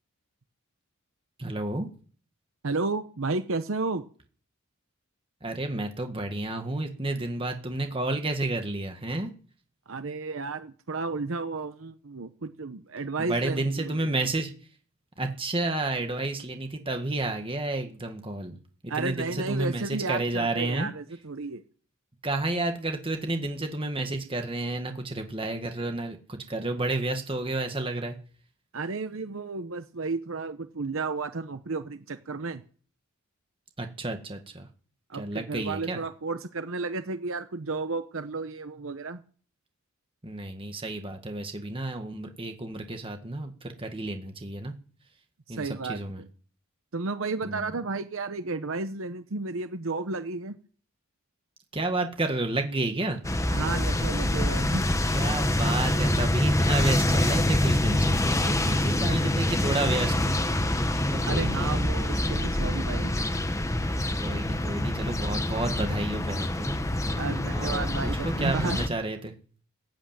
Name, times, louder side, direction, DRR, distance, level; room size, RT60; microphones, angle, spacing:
voice 1, 1.4-1.9 5.4-9.3 13.2-14.5 15.2-18.6 18.8-20.9 22.2-28.1 33.8-34.7 35.1-36.0 40.2-44.8 45.5-46.2 47.4-47.7 51.7-53.2 55.1-60.4 61.0-61.8 64.2-66.8 67.5-69.3, right 2 dB, 25° right, 5 dB, 1.7 m, -31 dB
voice 2, 2.6-4.0 9.9-14.1 18.9-21.6 28.7-32.6 35.1-39.2 45.5-46.3 46.9-50.5 53.5-55.0 61.2-63.1 67.2-68.8, right 3 dB, 65° right, 10 dB, 0.8 m, -32 dB
sound 1, 53.2-68.9, left 1 dB, 15° left, 1.0 m, -26 dB
16.0 x 8.9 x 9.0 m, 0.43 s
head